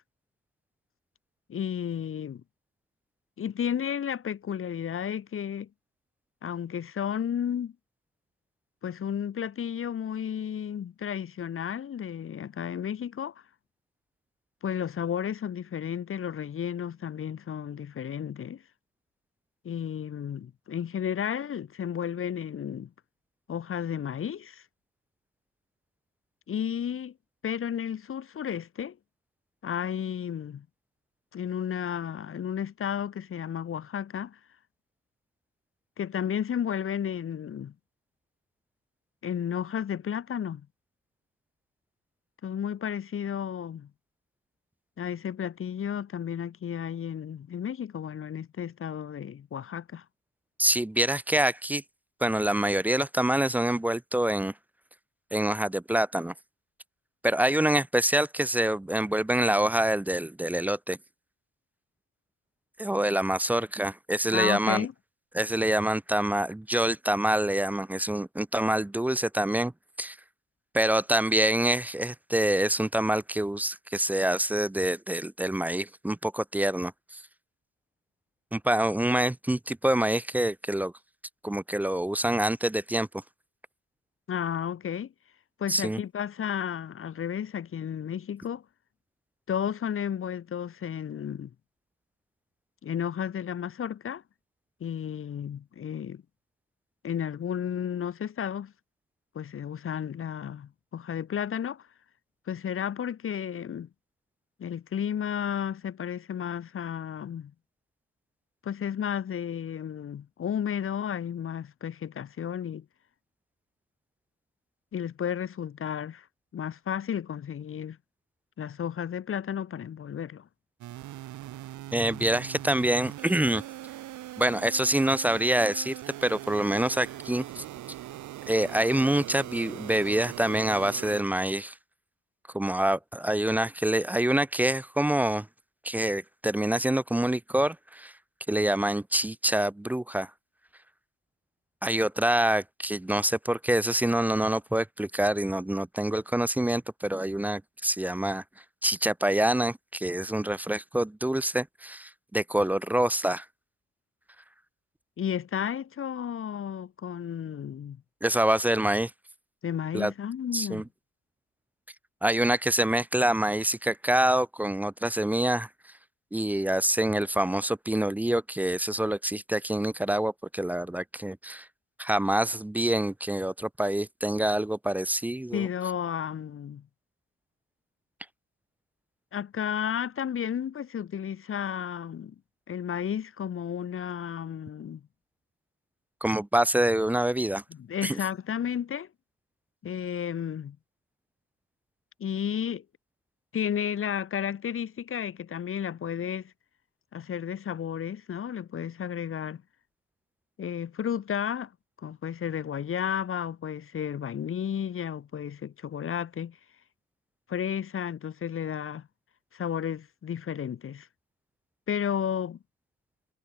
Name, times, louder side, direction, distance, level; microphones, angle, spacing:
voice 1, 1.5-2.4 3.4-5.7 6.4-7.7 8.8-13.4 14.6-18.6 19.6-22.9 23.5-24.6 26.5-27.1 27.4-29.0 29.6-30.7 31.3-34.4 36.0-37.7 39.2-40.7 42.4-43.9 45.0-50.0 64.3-64.9 84.3-85.1 85.6-88.6 89.5-91.5 92.8-94.2 94.8-96.2 97.0-98.7 99.3-101.8 102.5-103.9 104.6-107.5 108.6-112.8 114.9-116.3 116.5-118.0 118.6-120.5 155.2-158.0 159.6-160.8 175.5-176.9 179.3-182.3 182.7-185.0 187.7-189.1 189.8-190.8 192.2-192.8 193.5-196.5 197.1-199.6 200.6-201.7 202.0-206.6 207.5-209.1 209.5-211.1 211.9-212.6, left 8 dB, 45° left, 1.0 m, -32 dB
voice 2, 50.6-51.8 52.2-54.5 55.3-56.3 57.2-61.0 62.8-64.9 65.3-69.7 70.0-70.2 70.7-77.2 78.5-80.9 81.4-83.1 85.7-86.0 121.9-123.6 124.4-127.6 128.5-131.7 132.5-135.5 135.8-138.1 138.5-140.3 141.8-148.4 148.8-153.5 158.2-159.1 159.9-160.1 160.5-160.8 162.2-165.7 166.3-171.7 172.0-175.7 186.2-187.6 188.0-188.2, right 1 dB, 5° right, 0.3 m, -26 dB
sound 1, 120.8-131.2, right 14 dB, 75° right, 1.1 m, -41 dB
cardioid pair, 90°, 30 cm